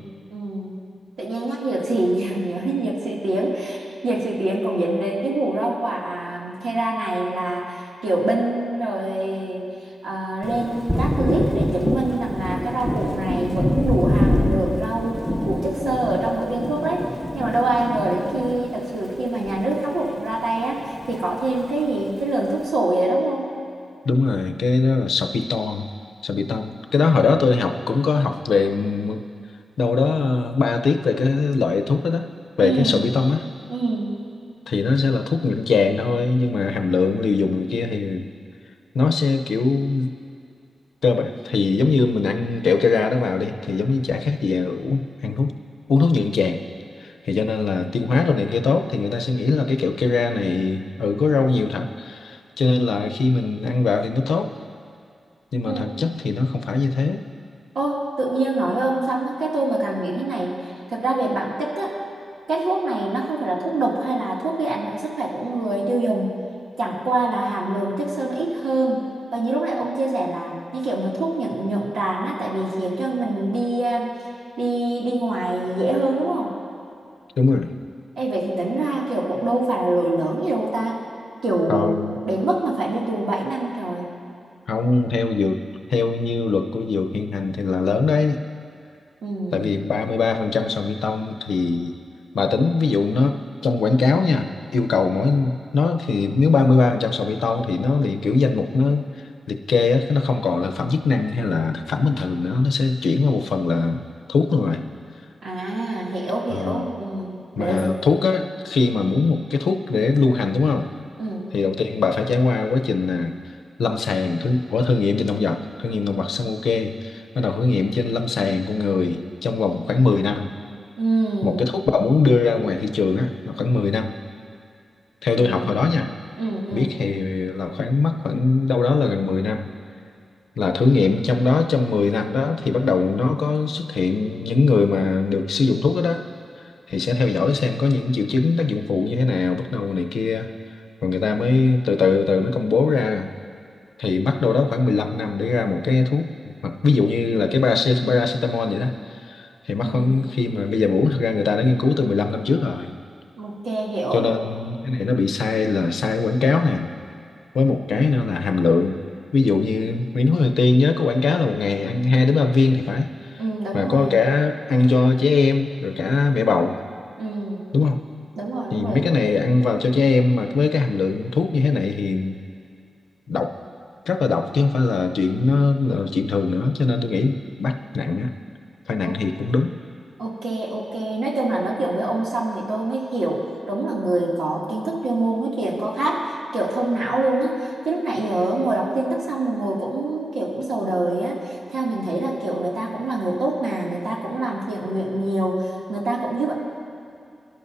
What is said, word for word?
Ừm, tự nhiên nhắc nhược sỉ nhớ đến nhược sĩ tiếng. Nhược sĩ tiếng cũng dẫn đến cái vụ rau quả Kera này là kiểu binh rồi ờ, lên các clip để chứng minh rằng là cái rau củ này vẫn đủ hàm lượng rau củ chất xơ ở trong một viên thuốc đấy. Nhưng mà đâu ai ngờ đến khi thật sự khi mà nhà nước pháp luật ra tay á thì có thêm cái gì cái lượng thuốc sủi rồi đúng không? Đúng rồi, cái đó là sorbitol, sorbitol. Cái đó hồi đó tôi học cũng có học về một đâu đó ờ, ba tiết về cái loại thuốc đó đó, về cái Ừ. sorbitol á. Ừ. Thì nó sẽ là thuốc nhuận tràng thôi, nhưng mà hàm lượng liều dùng kia thì nó sẽ kiểu cơ bản thì giống như mình ăn kẹo Cara đó vào đi thì giống như chả khác gì là uống ăn thuốc uống thuốc nhuận tràng, thì cho nên là tiêu hóa đồ này kia tốt thì người ta sẽ nghĩ là cái kẹo Cara này ừ có rau nhiều thật, cho nên là khi mình ăn vào thì nó tốt, nhưng mà thực Ừ. chất thì nó không phải như thế. Ô, tự nhiên nói với ông xong cái tôi mà càng nghĩ thế này. Thật ra về bản chất á, cái thuốc này nó không phải là thuốc độc hay là thuốc gây ảnh hưởng sức khỏe của người tiêu dùng. Chẳng qua là hàm lượng chất xơ nó ít hơn. Và như lúc nãy ông chia sẻ là như kiểu mà thuốc nhuận nhuận tràng á, tại vì khiến cho mình đi à, đi đi ngoài dễ hơn đúng không? Đúng rồi. Ê, vậy thì tính ra kiểu cũng đâu phải là lỗi lớn gì đâu ta. Kiểu Không, đến mức mà phải đi tù bảy năm trời. không, theo dược theo như luật của dược hiện hành thì là lớn đấy, Ừ. tại vì ba mươi ba phần trăm sàn bê tông thì bà tính ví dụ nó trong quảng cáo nha, yêu cầu mỗi nó thì nếu ba mươi ba phần trăm sàn bê tông thì nó thì kiểu danh mục nó liệt kê á, nó không còn là thực phẩm chức năng hay là thực phẩm bình thường nữa, nó sẽ chuyển qua một phần là thuốc rồi. À, hiểu Ờ, hiểu. Ừ. Vậy là mà thuốc á, khi mà muốn một cái thuốc để lưu hành đúng không, ừ. thì đầu tiên bà phải trải qua quá trình là lâm sàng thử, của thử nghiệm trên động vật, thử nghiệm động vật xong ok, bắt đầu thử nghiệm trên lâm sàng con người trong vòng khoảng mười năm. Một cái Ừ. thuốc bà muốn đưa ra ngoài thị trường á là khoảng mười năm, theo tôi học hồi đó nha, Ừ. Ừ. biết thì là khoảng mất khoảng đâu đó là gần mười năm, là thử nghiệm trong đó trong mười năm đó thì bắt đầu nó có xuất hiện những người mà được sử dụng thuốc đó, đó thì sẽ theo dõi xem có những triệu chứng tác dụng phụ như thế nào bắt đầu này kia, rồi người ta mới từ từ từ mới công bố ra, thì bắt đầu đó khoảng mười lăm năm để ra một cái thuốc, hoặc ví dụ như là cái paracet- paracetamol vậy đó, thì mất khoảng khi mà bây giờ uống thực ra người ta đã nghiên cứu từ mười lăm năm trước rồi, Ok, cho nên hiểu. cái này nó bị sai là sai quảng cáo nè, với một cái nữa là hàm lượng, ví dụ như Nguyễn Hữu Thời Tiên nhớ có quảng cáo là một ngày ăn hai đến ba viên thì phải, Ừ, đúng mà có rồi. cả ăn cho trẻ em rồi cả mẹ bầu, Ừ, đúng không, đúng rồi, đúng thì rồi. mấy cái này ăn vào cho trẻ em mà với cái hàm lượng thuốc như thế này thì độc, rất là độc chứ không phải là chuyện nó là chuyện thường nữa, cho nên tôi nghĩ bắt nặng á, phải nặng thì cũng đúng. Ok, ok. Nói chung là nói chuyện với ông xong thì tôi mới hiểu đúng là người có kiến thức chuyên môn nói chuyện có khác, kiểu thông não luôn á. Chứ lúc nãy giờ ngồi đọc tin tức xong rồi ngồi cũng kiểu cũng sầu đời á. Theo mình thấy là kiểu người ta cũng là người tốt mà, người ta cũng làm thiện nguyện nhiều, người ta cũng giúp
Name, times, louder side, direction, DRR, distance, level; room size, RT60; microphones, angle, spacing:
voice 1, 0.3-0.8 1.2-9.7 10.0-23.5 32.6-33.0 33.7-34.1 55.7-55.9 57.7-60.6 60.9-62.0 62.5-66.4 66.8-69.0 69.3-74.1 74.6-76.5 78.2-81.0 81.4-82.0 82.2-84.1 89.2-89.9 105.4-107.9 111.2-111.5 121.0-121.6 125.3-125.8 126.4-126.9 149.8-150.2 153.4-154.2 163.4-164.2 167.2-167.7 168.4-169.1 179.0-179.2 180.2-196.5, right 2 dB, 90° right, -4 dB, 2.5 m, -25 dB
Thunder, 10.4-20.2 20.5-21.6, left 1 dB, 5° left, 0.7 m, -25 dB
voice 2, 24.0-25.9 26.2-29.2 29.8-32.3 32.6-33.5 34.7-38.3 38.9-40.1 41.0-45.6 45.9-46.6 47.0-54.5 55.5-57.2 77.4-77.7 81.7-82.2 84.7-85.6 85.9-88.4 89.5-92.0 92.3-104.0 104.3-104.8 106.5-106.8 107.6-110.9 111.5-113.4 113.8-120.5 121.4-124.1 125.2-126.1 126.7-129.7 130.6-136.2 136.9-140.5 141.0-143.3 144.0-146.3 146.6-152.9 154.1-156.9 157.5-159.0 159.3-163.4 163.7-166.8 167.7-168.0 168.7-172.4 173.3-173.5 174.1-178.3 178.9-179.8, left 4 dB, 90° left, 6 dB, 0.7 m, -21 dB
24.0 x 12.0 x 2.7 m, 2.4 s
wide cardioid pair, 115°, 0 cm